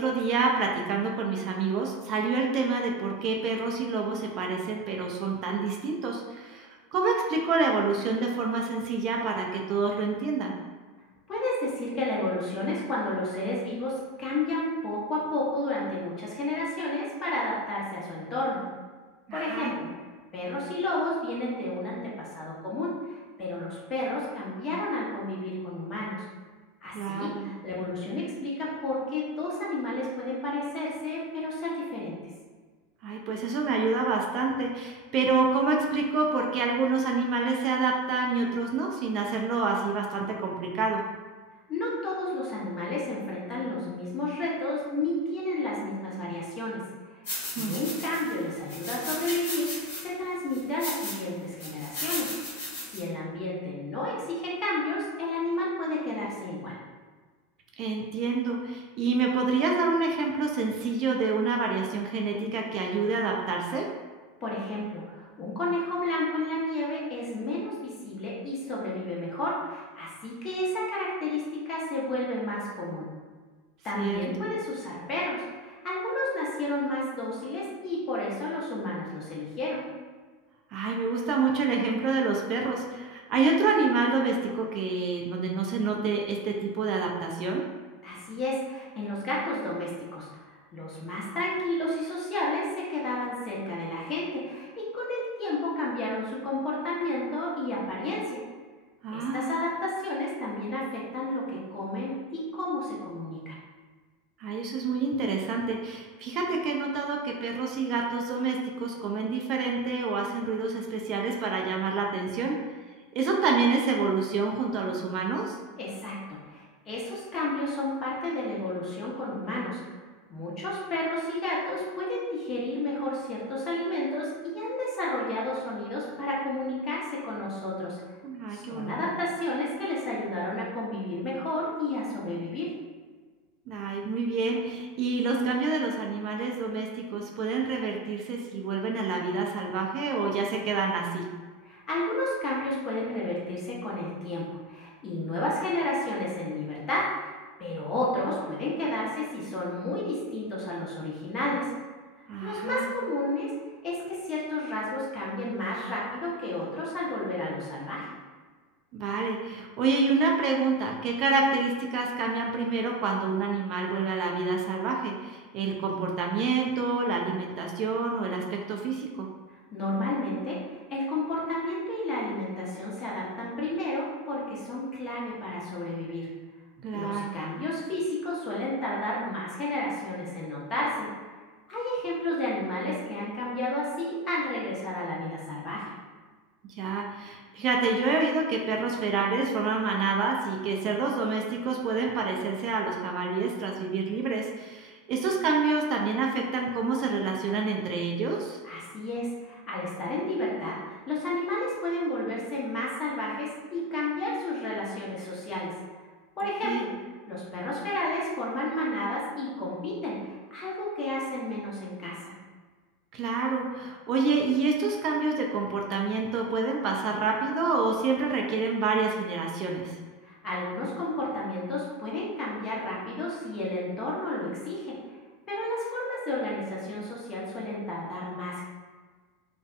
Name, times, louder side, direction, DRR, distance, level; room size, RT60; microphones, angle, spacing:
voice 1, 0.0-10.5 19.3-19.7 26.9-27.5 33.0-41.0 47.6-47.8 57.8-63.9 73.9-74.4 80.7-87.6 99.0-99.5 104.4-112.6 113.1-115.5 128.2-129.1 133.7-141.3 152.3-152.9 158.9-169.3 176.8-177.4 186.8-198.6 206.6-206.9 213.1-220.0, right 4 dB, 50° right, 1 dB, 0.4 m, -28 dB
voice 2, 11.3-13.9 14.2-18.6 19.3-19.9 20.3-26.3 26.8-32.2 41.7-46.8 47.6-52.3 52.9-56.8 64.4-73.1 73.8-79.8 88.0-98.4 99.1-103.6 115.8-119.8 120.3-128.0 128.5-132.7 141.6-147.3 147.6-151.7 152.4-153.5 153.8-158.1 169.7-176.3 176.9-181.1 181.7-185.9 198.6-205.7 206.4-206.9 207.3-212.3 220.2-225.0 225.5-228.6, left 1 dB, 35° left, -5 dB, 0.9 m, -31 dB
sound 1, 47.2-48.3 48.7-50.0 50.5-51.2 51.6-53.0, left 1 dB, 70° left, 1.2 m, -35 dB
2.5 x 2.2 x 2.5 m, 1.4 s
hypercardioid pair, 90°, 0 cm